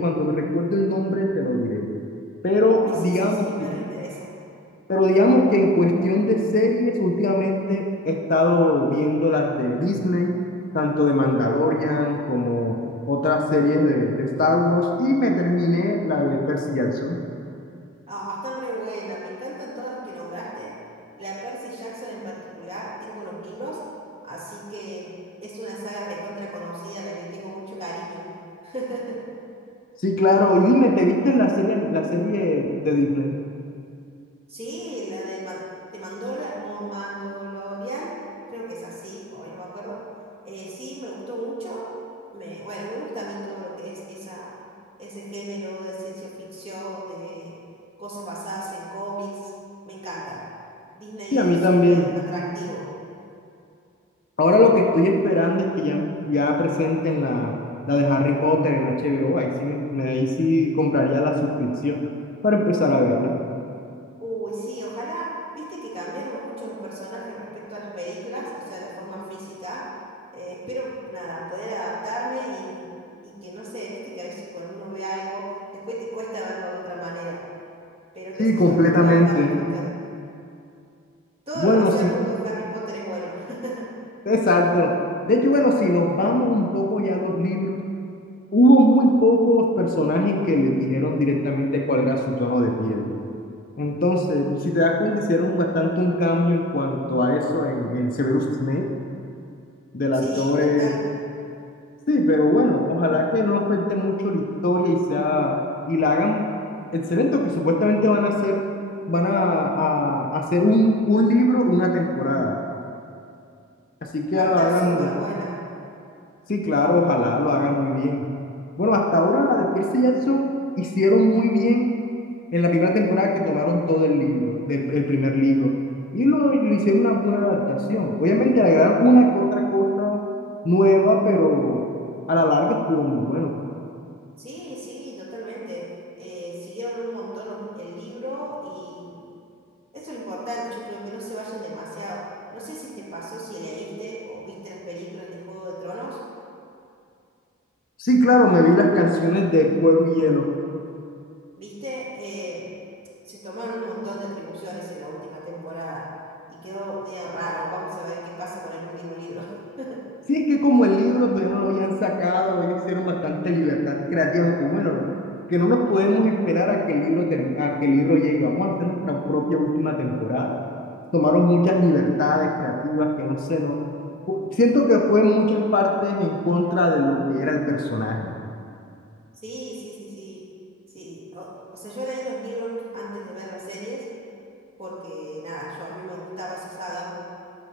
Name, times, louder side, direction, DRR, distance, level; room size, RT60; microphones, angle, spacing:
voice 1, 0.0-1.9 2.4-3.8 4.9-10.4 10.7-12.8 13.1-17.2 30.0-33.4 51.3-52.1 54.4-57.5 57.9-62.0 62.4-63.3 78.4-79.6 81.6-82.1 84.3-85.0 85.3-87.8 88.5-93.1 93.8-98.9 99.9-101.0 102.1-105.6 105.9-106.4 106.9-108.6 109.1-112.6 114.1-115.1 116.5-118.3 118.8-120.4 120.8-121.9 122.5-125.7 126.1-130.2 130.6-131.8 132.3-133.5 148.0-150.5 160.3-165.1 165.5-170.6 171.1-173.8 174.3-178.3, left 1 dB, 45° left, 2 dB, 0.6 m, -20 dB
voice 2, 2.6-4.3 18.1-20.7 21.2-23.8 24.2-25.1 25.4-28.2 28.6-29.2 34.5-35.6 35.9-38.1 38.5-40.0 40.4-41.9 42.3-44.5 45.0-47.6 48.0-49.5 49.8-50.4 50.9-52.9 64.2-69.8 70.3-73.0 73.2-75.4 75.7-77.4 78.1-79.9 81.5-83.9 100.1-101.0 114.3-115.5 134.4-135.8 136.2-139.2 139.9-142.2 142.5-146.2 151.6-152.7 153.2-156.1 156.5-159.5 159.8-160.0 179.4-180.4 180.9-184.0 184.8-187.2, right 1 dB, 30° right, -6 dB, 1.7 m, -34 dB
12.0 x 6.1 x 3.2 m, 2.4 s
head